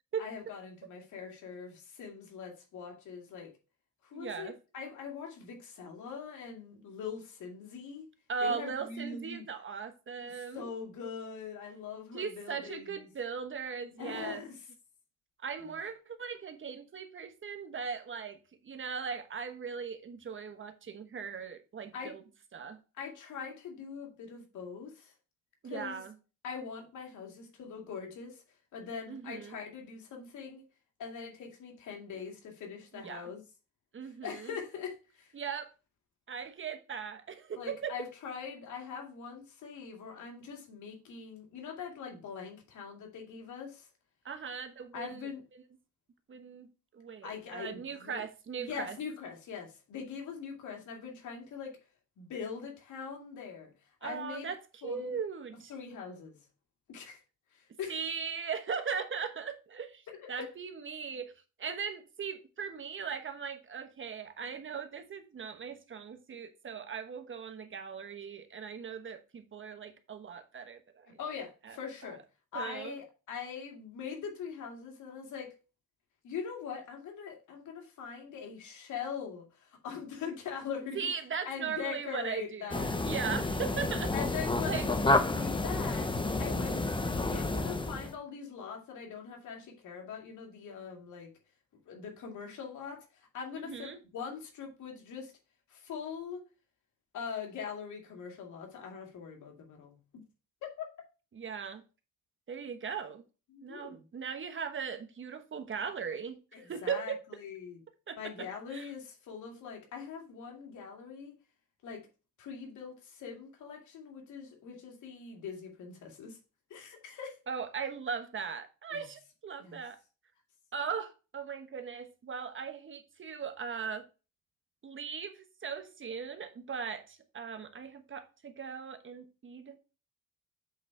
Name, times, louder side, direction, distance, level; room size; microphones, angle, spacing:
voice 1, 0.2-3.5 4.1-8.1 8.4-9.4 10.2-13.1 14.0-14.6 15.6-15.8 21.9-22.1 23.0-25.1 25.6-26.0 26.4-28.4 28.7-30.6 31.0-33.4 34.2-35.3 37.6-43.9 44.9-45.4 47.2-48.2 48.6-51.7 52.2-53.7 54.0-54.5 54.8-55.2 55.7-56.4 56.9-57.2 57.5-58.0 60.4-60.5 71.2-72.2 72.5-75.5 76.2-81.0 81.4-83.1 84.1-86.1 86.4-91.3 91.9-93.0 93.3-95.3 95.7-96.4 97.1-100.2 100.6-100.9 103.5-104.1 106.5-107.1 107.4-107.8 108.2-111.4 111.8-112.0 112.4-116.4 116.7-117.4 118.9-119.0 119.6-119.8, left 6 dB, 75° left, 2.4 m, -42 dB
voice 2, 4.1-4.6 8.3-10.7 12.1-14.4 15.4-18.4 18.6-22.2 22.5-22.8 25.6-26.1 29.1-29.6 32.1-32.2 32.9-33.3 33.9-34.5 35.3-35.7 36.3-38.0 44.2-45.3 45.5-45.6 46.3-46.7 46.9-49.0 54.0-54.6 54.8-55.7 57.9-60.0 60.3-61.3 61.6-71.1 71.6-71.8 72.1-72.2 72.5-73.0 80.9-84.1 84.6-84.9 93.5-94.0 101.3-101.8 102.5-103.2 103.6-107.2 108.1-108.9 117.5-120.0 120.7-124.0 124.8-129.8, right 6 dB, 40° right, 1.2 m, -39 dB
sound 1, 82.7-88.1, left 2 dB, 15° left, 0.9 m, -30 dB
8.1 x 3.9 x 4.6 m
cardioid pair, 90°, 30 cm